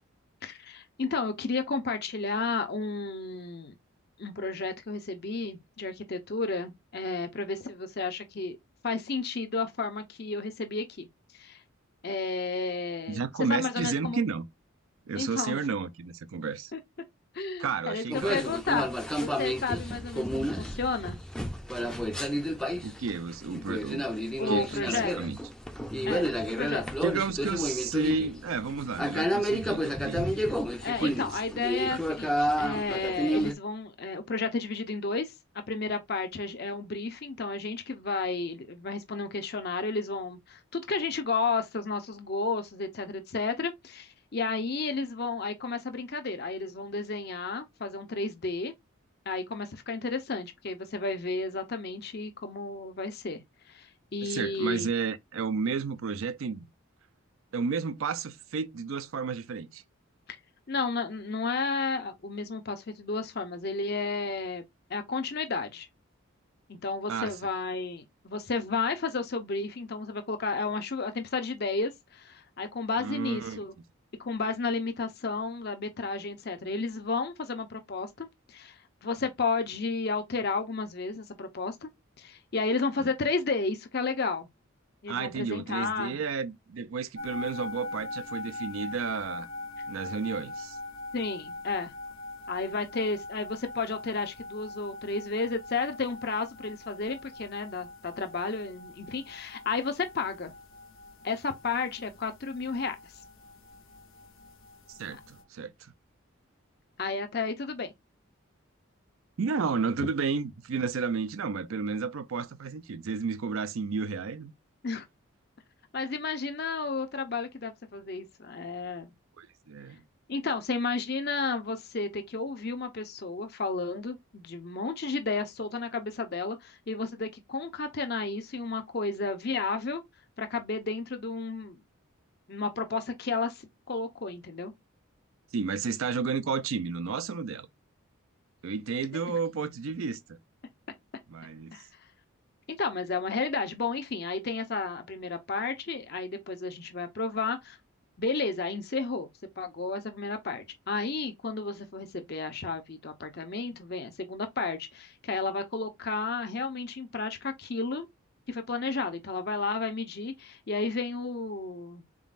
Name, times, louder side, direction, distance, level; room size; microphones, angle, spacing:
voice 1, 0.4-3.7 4.2-8.6 8.8-11.1 11.3-11.6 12.0-13.2 13.5-14.2 15.2-15.6 16.7-16.8 17.3-18.9 19.2-21.2 24.4-25.3 26.0-26.8 30.3-30.5 30.8-35.3 35.7-48.7 49.3-53.4 53.7-54.9 60.7-64.6 64.9-65.9 66.7-73.7 74.2-81.9 82.2-84.5 85.0-86.2 91.1-91.9 92.5-100.5 101.2-103.1 105.1-105.2 107.0-107.9 110.0-110.1 114.8-115.0 115.9-119.1 120.3-130.0 130.4-131.8 132.5-134.7 139.3-139.4 141.7-141.8 142.7-147.8 148.2-149.3 149.6-158.1 158.5-162.0, left 4 dB, 50° left, 0.6 m, -32 dB
voice 2, 13.1-14.4 15.1-16.7 17.6-18.4 22.8-24.0 24.5-25.4 27.0-30.3 31.0-31.2 31.9-32.0 54.2-56.6 57.5-59.8 67.1-67.3 73.0-73.6 83.0-83.1 85.1-89.5 89.9-90.8 104.9-105.7 109.4-114.5 119.4-120.0 135.5-137.7 138.6-140.4 141.3-141.7, right 5 dB, 80° right, 0.5 m, -32 dB
sound 1, 18.1-33.5, equal, 5° left, 0.5 m, -31 dB
sound 2, 87.2-105.4, left 2 dB, 70° left, 1.1 m, -43 dB
4.0 x 3.8 x 2.5 m
head